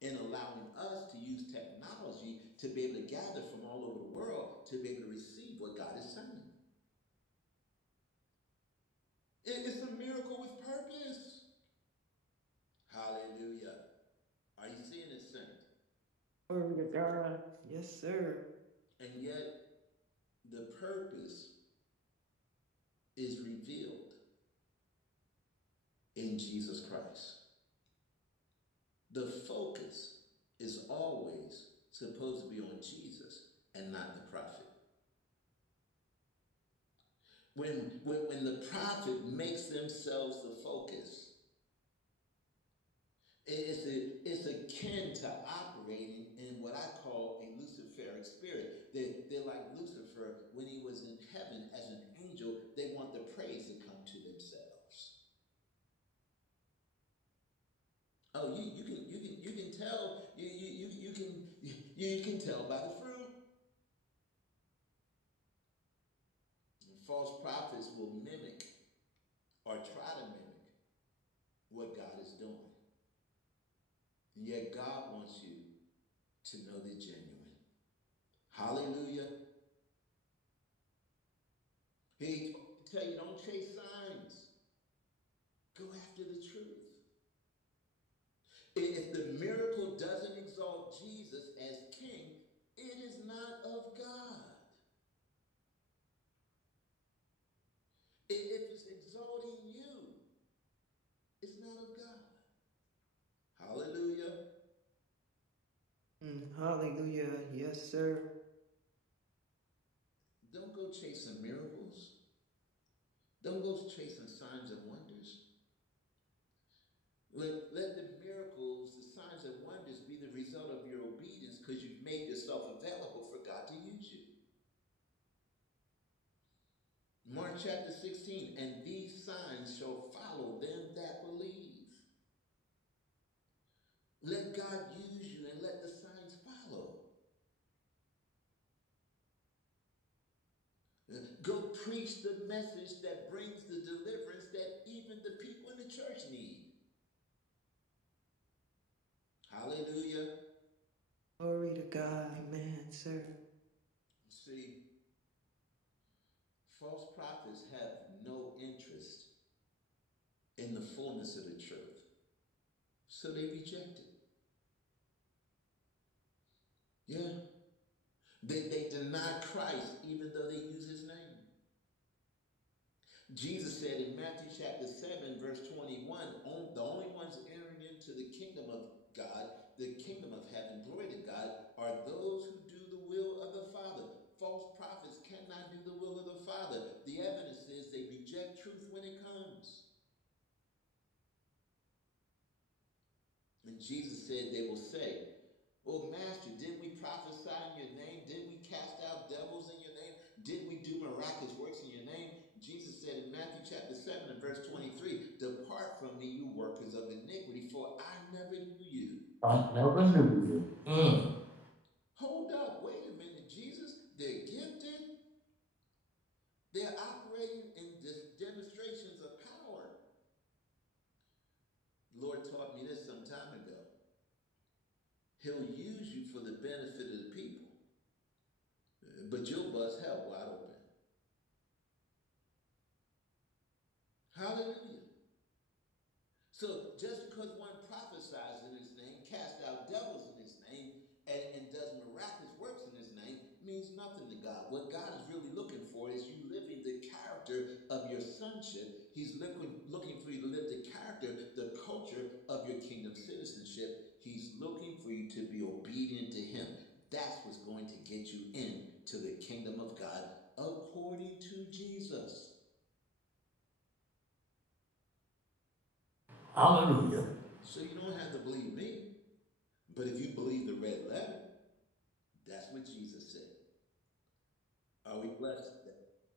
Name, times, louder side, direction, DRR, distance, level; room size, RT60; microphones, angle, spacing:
voice 1, 0.0-6.4 9.4-11.4 12.9-13.8 14.6-15.5 19.0-19.5 20.4-21.5 23.2-24.0 26.2-27.4 29.1-30.1 30.6-31.6 31.9-33.4 33.7-34.6 37.2-41.3 43.5-55.1 58.3-63.3 66.8-68.5 69.7-70.6 71.7-72.6 74.4-75.6 76.4-77.5 78.5-79.3 82.2-82.4 82.9-84.5 85.7-86.8 88.5-92.3 92.8-94.6 98.3-100.1 101.4-102.2 103.6-104.4 110.5-112.1 113.4-115.4 117.3-124.2 127.2-132.0 134.2-136.9 141.1-146.6 149.5-150.3 154.3-154.7 156.7-159.2 160.6-161.9 163.1-164.0 167.1-167.4 168.3-171.4 173.1-178.8 179.1-179.5 179.8-181.5 181.8-184.0 184.4-189.8 193.6-195.2 195.8-209.1 212.2-215.1 216.7-219.9 222.1-223.8 225.4-227.5 229.0-230.8 234.3-235.0 236.5-240.9 241.3-253.9 254.2-256.7 257.1-258.8 259.1-260.2 260.6-262.5 267.5-269.0 269.9-271.4 272.5-273.5 275.0-275.9, left 2 dB, 65° left, 2 dB, 0.7 m, -44 dB
voice 2, 16.5-18.4 106.2-108.3 151.4-153.4, right 4 dB, 70° right, 5 dB, 0.4 m, -39 dB
voice 3, 209.4-211.3 266.5-267.3, equal, 10° right, -2 dB, 0.6 m, -28 dB
4.2 x 3.1 x 2.7 m, 0.94 s
head